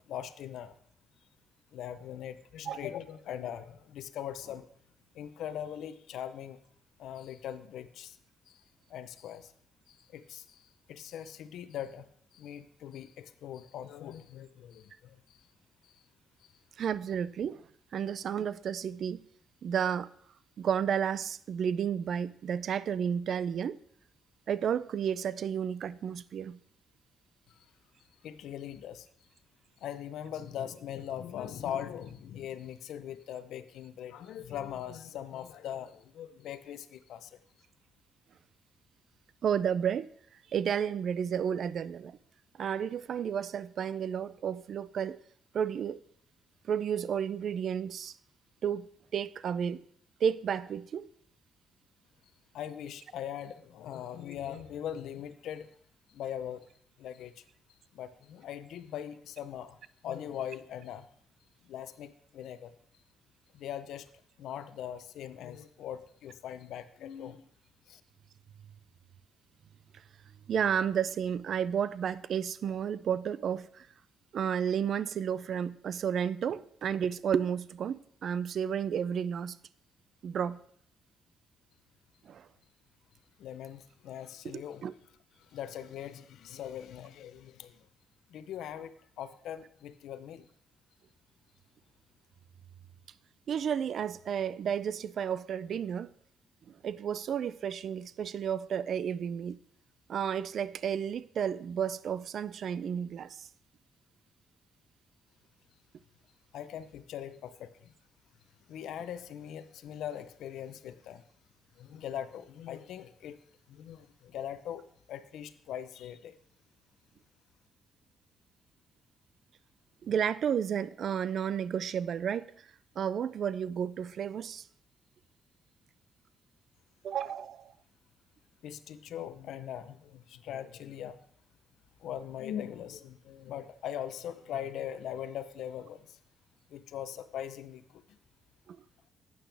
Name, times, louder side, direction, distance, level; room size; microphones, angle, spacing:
voice 1, 0.1-0.8 1.7-4.7 5.1-6.6 7.0-8.2 8.5-8.6 8.9-9.5 9.9-15.4 15.8-15.9 16.4-16.5 27.5-27.6 28.2-29.1 29.8-37.4 52.5-55.7 56.1-56.7 57.0-57.4 57.9-59.8 60.0-61.1 61.6-62.7 63.5-64.1 64.4-67.5 67.9-68.0 83.4-84.9 85.4-87.9 88.3-90.5 106.5-107.9 108.7-111.2 111.8-113.4 113.7-116.3 128.6-131.2 132.0-136.2 136.7-138.0, left 10 dB, 80° left, 0.6 m, -41 dB
voice 2, 16.8-17.6 17.9-19.2 19.6-20.1 20.6-23.8 24.5-26.6 39.4-40.1 40.5-42.2 42.6-45.2 45.5-46.0 46.7-48.1 48.6-49.8 50.2-51.1 70.5-73.9 74.3-79.6 80.2-80.6 82.2-82.5 84.4-84.9 93.5-96.1 96.7-99.6 100.1-103.5 120.0-122.5 123.0-124.6 127.0-127.7 138.7-138.8, right 8 dB, 60° right, 0.4 m, -32 dB
11.5 x 8.7 x 3.4 m
cardioid pair, 90°, 0 cm